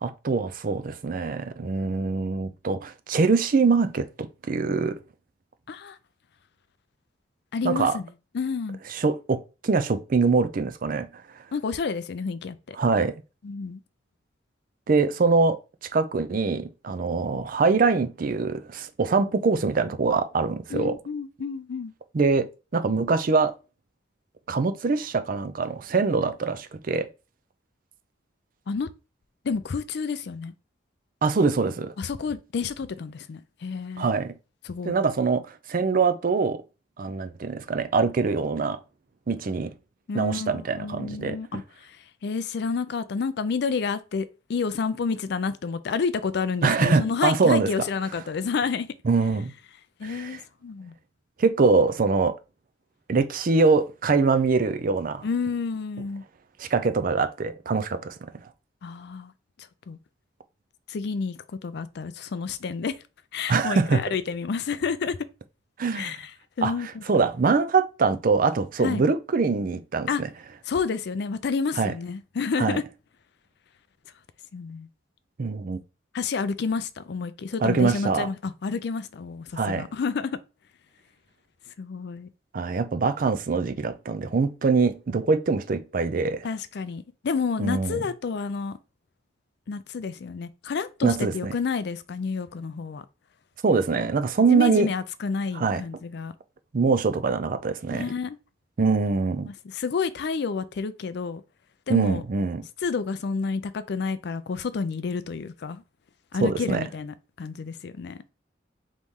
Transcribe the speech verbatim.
あとはそうですね。うーんと、チェルシーマーケットっていう、あ、ありなんか、ますね。うん。しょ、大きなショッピングモールっていうんですかね。なんかおしゃれですよね、雰囲気あって。はい。うん。で、その近くに、あの、ハイラインっていうお散歩コースみたいなところがあるんですうんうよ。んうんうん。で、なんか昔は貨物列車かなんかの線路だったらしくて、あの、でも空中ですよね。あ、そうです、そうです。あそこ電車通ってたんですね。へえ、はい。で、すごい。なんかその線路跡を、あんなんていうんですかね、歩けるような道にうー直したみたいな感じん。で。あ、えー、知らなかった。なんか緑があっていいお散歩道だなって思って歩いたことあるんですけど、その背、あ、そうなん背ですか。景を知らなかったです。はい。うん。えー、そうなんだ。結構、その、歴史を垣間見えるよううーなん。仕掛けとかがあって楽しかったですね。ああ、ちょっと次に行くことがあったら、その視点でもう一回歩いてみます。すあ、ごい。そうだ。マンハッタンと、あと、そう、はい。ブルックリンに行ったんですあ、ね。そうですよね。渡りますはい。よね。はい。そうですよね。うん、橋歩きました思いっきり。それと歩きも電車乗っちゃいましました。あ、歩きました。おお、さすが。はい。すごい。あ、やっぱバカンスの時期だったんで、本当にどこ行っても人いっぱいで、確かに。でも、う夏だん、と、あの、夏ですよね。カラッとしててよく夏ですね。ないですか、ニューヨークの方は。そうですね。なんかそジメジメんなに、暑くないはい。感じが。猛暑とかではなかったですね。ね。うん、すごい太陽は照るけど、でうん、も、うん。湿度がそんなに高くないから、こう、外に入れるというか、そう歩けですね。るみたいな感じですよね。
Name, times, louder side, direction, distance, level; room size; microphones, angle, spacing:
voice 1, 0.0-5.0 7.6-8.0 8.9-11.1 12.8-13.1 14.9-15.6 15.9-21.0 22.1-22.5 22.7-23.5 24.5-27.1 31.2-31.9 34.0-34.3 34.8-35.4 35.7-36.6 37.0-38.8 39.3-39.7 40.1-41.6 46.6-47.7 49.1-49.5 50.0-50.4 51.4-52.4 53.1-55.2 56.6-58.2 63.5-64.1 65.8-66.2 66.6-66.7 67.1-70.3 71.8-71.9 72.6-72.8 75.4-75.8 77.6-78.3 79.6-79.9 82.5-86.5 87.6-88.0 91.0-91.5 93.6-94.9 95.5-95.8 96.7-98.1 98.8-99.5 101.9-102.6 106.4-106.8, right 4 dB, 45° right, 0.4 m, -23 dB
voice 2, 5.7-6.0 7.5-8.0 8.3-8.8 11.5-12.8 13.4-13.8 20.7-21.9 28.7-28.9 29.4-30.5 32.0-34.1 34.6-35.0 40.1-48.9 50.0-50.9 55.2-56.2 58.8-59.3 59.9-60.0 60.9-63.0 63.3-65.2 65.9-66.3 66.6-67.0 68.8-69.0 70.1-70.2 70.7-72.8 74.5-74.9 76.1-80.4 81.7-82.3 86.4-88.8 89.7-93.0 93.9-94.0 94.5-96.3 97.9-98.4 99.6-101.4 101.9-102.2 102.8-105.8 106.3-108.2, left 5 dB, 60° left, 0.4 m, -30 dB
4.1 x 3.1 x 3.6 m
head